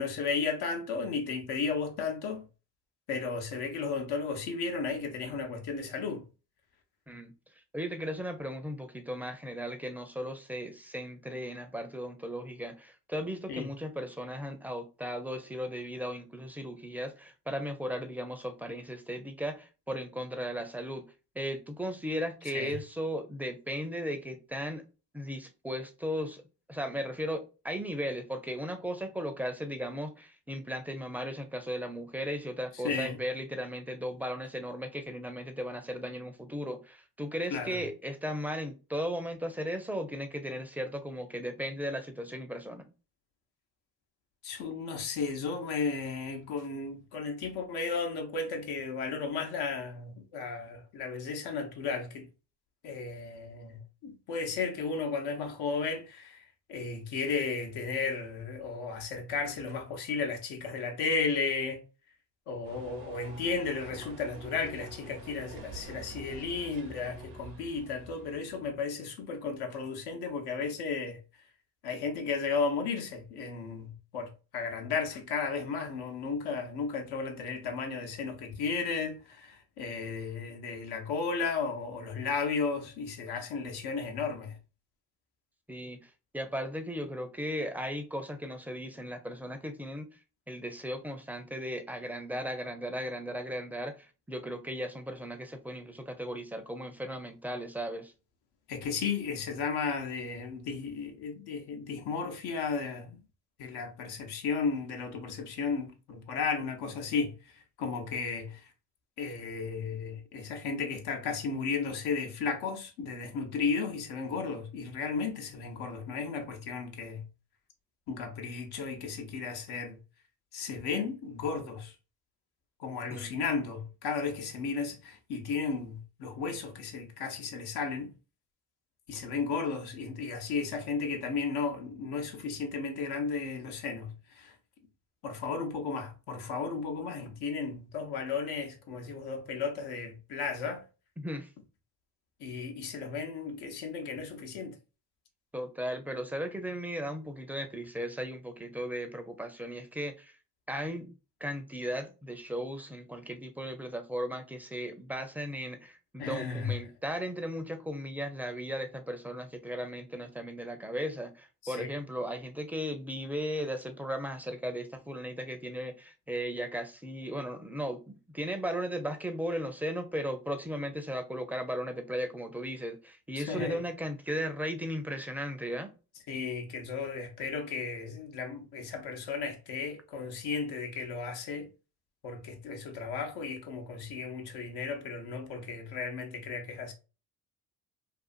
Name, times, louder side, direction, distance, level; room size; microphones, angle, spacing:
voice 1, 0.0-2.5 3.1-6.2 13.5-13.7 22.5-22.8 32.8-33.2 37.5-37.8 44.4-52.3 52.8-56.4 56.7-61.8 62.5-71.2 71.8-84.6 98.7-103.2 103.6-107.3 107.8-108.6 109.2-117.3 118.1-120.0 120.5-121.9 122.8-128.1 129.1-134.5 135.2-140.8 142.4-144.7 156.2-156.8 161.6-161.9 173.4-173.8 176.3-181.7 182.2-186.9, left 5 dB, 75° left, 0.7 m, -34 dB
voice 2, 7.7-21.0 21.4-24.9 25.1-26.4 26.7-42.9 85.7-90.1 90.5-98.1 123.1-123.3 141.2-141.5 145.5-150.3 150.7-151.1 151.4-175.9, equal, 5° right, 0.5 m, -36 dB
sound 1, 62.6-68.7, right 2 dB, 70° right, 0.9 m, -47 dB
2.6 x 2.4 x 2.4 m
supercardioid pair, 50°, 39 cm